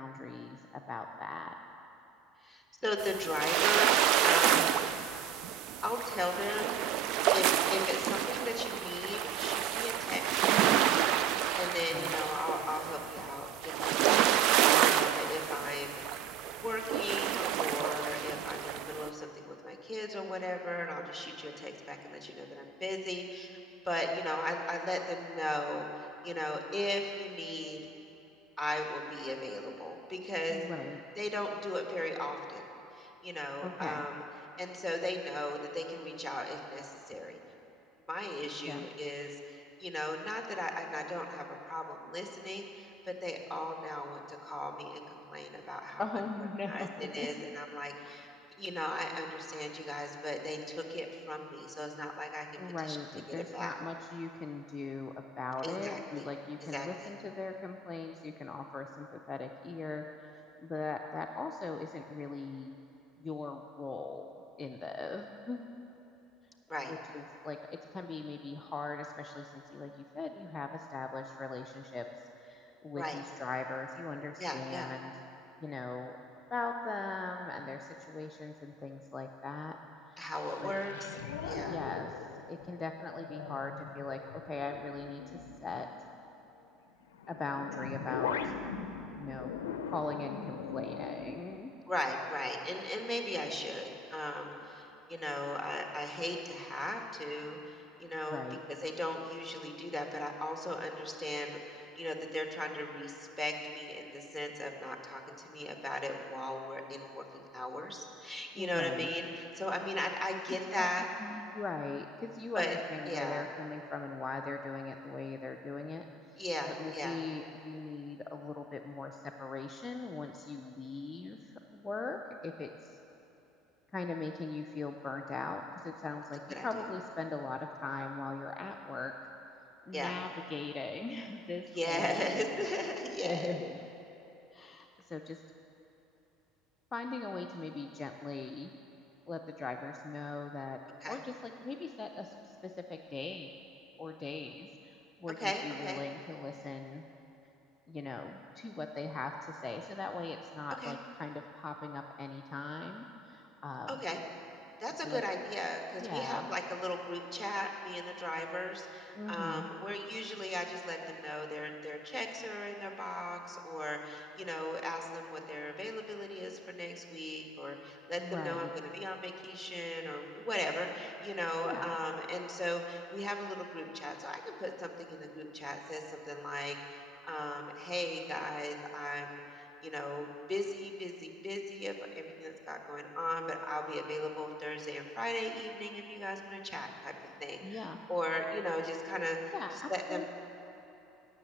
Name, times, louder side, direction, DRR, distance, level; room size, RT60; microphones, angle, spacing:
voice 1, 0.0-1.5 11.9-12.2 30.5-31.0 33.6-34.1 38.7-38.9 46.0-47.5 48.0-48.2 52.6-60.0 60.6-62.7 63.2-64.3 64.6-65.7 66.9-67.6 67.9-72.0 72.4-75.1 75.6-76.2 76.5-79.8 80.1-80.2 80.6-80.8 81.7-82.1 82.5-84.2 84.5-85.2 85.6-85.9 87.3-88.5 89.2-89.5 89.9-91.7 98.3-98.6 108.6-109.1 110.8-110.9 111.2-116.4 116.8-122.9 123.9-129.1 129.9-132.6 133.2-133.9 134.5-135.4 136.9-138.7 139.3-140.8 141.1-143.5 144.0-147.0 147.9-154.0 155.0-155.2 156.0-156.5 159.1-159.7 168.2-168.7 171.6-171.9 187.6-188.0 189.5-190.3, left 3 dB, 25° left, 4 dB, 0.5 m, -40 dB
voice 2, 2.4-4.7 5.8-7.0 7.3-16.3 16.6-23.6 23.8-27.8 28.6-30.6 31.2-32.6 33.0-34.2 34.6-37.4 38.1-46.0 46.7-48.3 48.6-53.0 53.3-53.7 55.6-56.3 56.7-57.1 66.7-66.9 73.0-73.2 74.4-74.9 80.2-80.9 81.4-81.8 91.9-98.4 98.7-111.1 112.5-112.8 113.0-113.4 116.4-117.2 126.5-126.7 129.9-130.2 131.7-133.5 141.0-141.2 145.4-146.0 150.8-150.9 153.9-154.2 154.8-187.1 187.4-190.3, left 1 dB, 5° right, 2 dB, 1.4 m, -38 dB
sound 1, 3.0-19.1, right 11 dB, 65° right, 0.3 m, -29 dB
sound 2, 80.3-86.1 87.0-91.6, left 7 dB, 90° left, 0.4 m, -41 dB
9.7 x 6.5 x 7.6 m, 3.0 s
hypercardioid pair, 85°, 0 cm